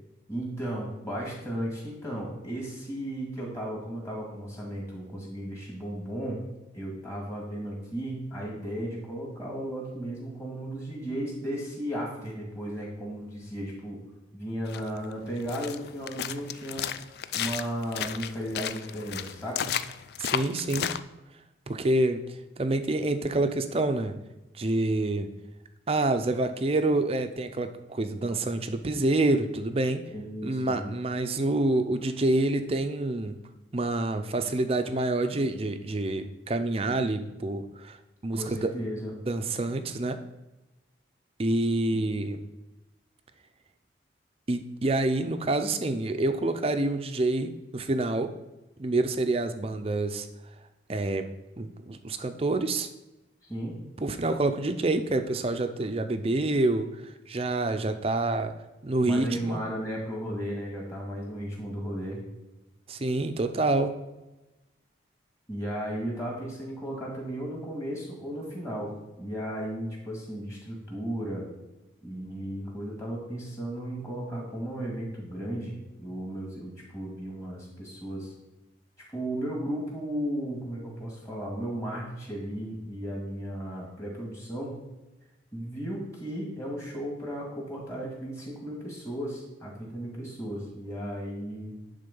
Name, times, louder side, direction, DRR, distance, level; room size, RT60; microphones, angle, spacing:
voice 1, 0.3-6.5 6.7-14.0 14.3-16.9 17.3-19.8 30.1-30.9 38.3-39.1 53.4-53.8 59.0-62.2 65.5-71.5 72.0-78.3 79.1-84.8 85.5-91.7, right 1 dB, 15° left, -3 dB, 2.1 m, -35 dB
sound 1, 14.7-21.0, left 9 dB, 55° left, 0.3 m, -34 dB
voice 2, 20.2-20.9 21.7-24.1 24.6-25.3 25.9-30.0 30.4-33.4 33.7-38.0 38.2-38.7 39.3-40.2 41.4-42.4 44.5-48.3 48.8-50.3 50.9-51.3 51.6-52.9 54.0-58.5 58.8-59.6 62.9-63.9, right 2 dB, 30° right, 8 dB, 0.5 m, -27 dB
10.0 x 3.7 x 5.4 m, 1.0 s
head